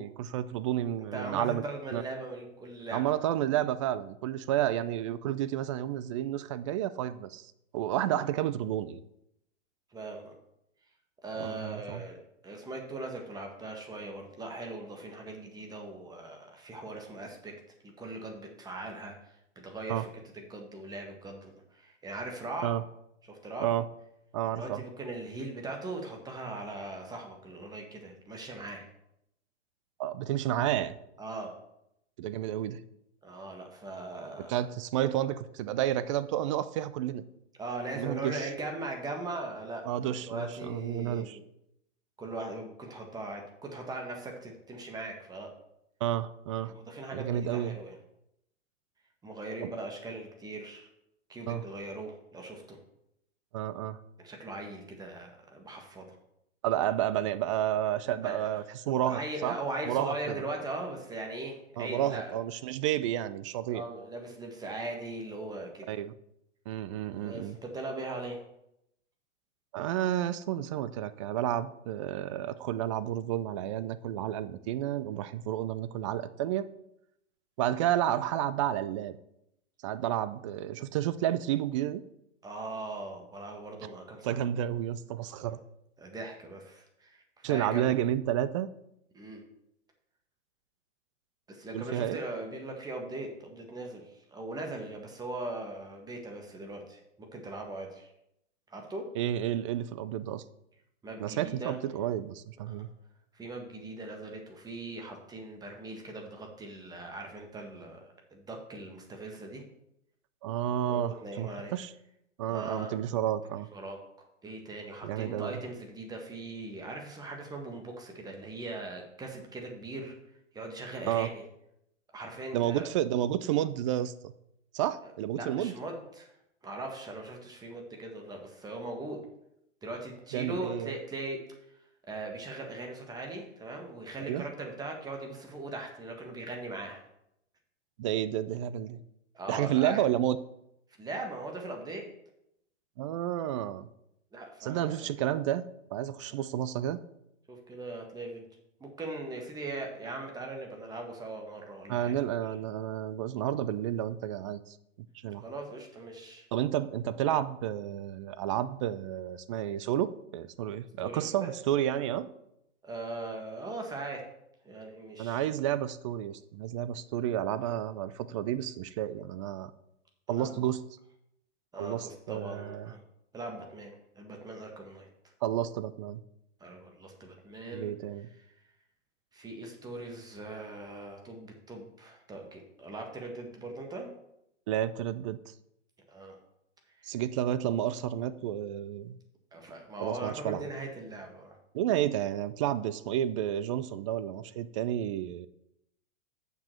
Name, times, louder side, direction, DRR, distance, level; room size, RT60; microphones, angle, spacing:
voice 1, 0.0-1.6 1.9-2.0 2.9-9.0 11.4-12.0 19.9-20.1 22.6-22.8 23.6-23.9 24.3-24.8 30.0-31.0 32.2-32.8 34.5-37.3 37.9-38.5 39.9-41.4 46.0-46.7 47.1-47.8 49.6-49.7 51.5-51.6 53.5-54.0 56.6-59.6 59.9-60.4 61.8-63.8 65.9-66.1 66.7-67.6 69.7-76.7 77.6-79.2 79.8-82.0 84.2-85.6 87.4-88.8 91.7-92.2 99.2-100.4 101.2-102.9 110.4-111.9 112.4-113.7 115.0-115.6 121.1-121.3 122.5-124.3 124.7-125.7 130.3-130.9 134.3-134.4 138.0-139.0 139.5-140.4 143.0-143.9 144.6-145.6 145.9-147.0 151.9-154.8 155.2-155.4 156.5-162.3 165.2-169.7 170.3-170.8 171.8-172.9 175.4-176.2 177.7-178.3 184.7-185.4 187.0-189.2 190.0-190.6 191.7-195.5, right 12 dB, 30° right, 15 dB, 0.4 m, -31 dB
voice 2, 1.1-3.0 8.1-8.3 9.9-10.3 11.2-12.2 12.4-17.5 17.8-20.1 20.3-22.8 23.3-23.7 24.5-28.8 31.2-31.5 33.2-34.6 37.6-41.4 42.2-45.5 46.7-48.0 49.2-50.9 51.3-52.8 54.2-56.2 58.2-58.4 59.1-62.4 63.7-65.8 67.1-68.4 82.4-84.4 86.0-87.9 89.1-89.4 91.5-98.1 98.7-99.1 101.0-101.8 102.7-102.8 103.3-109.6 110.9-111.7 112.5-112.9 113.7-114.0 114.4-120.1 120.5-121.4 122.1-122.9 125.4-126.3 126.6-129.2 129.8-131.4 132.1-137.1 139.3-140.0 141.0-142.1 144.3-145.1 146.3-146.4 147.5-148.4 148.8-152.1 152.4-152.6 155.4-156.5 161.0-161.5 162.8-164.2 164.6-165.4 170.3-170.6 171.7-173.0 173.3-175.3 176.6-177.9 178.5-178.6 179.3-184.1 186.1-186.4 187.0-187.1 189.5-191.6, right 2 dB, 10° right, 2 dB, 1.6 m, -40 dB
7.1 x 5.9 x 6.5 m, 0.79 s
hypercardioid pair, 120°, 36 cm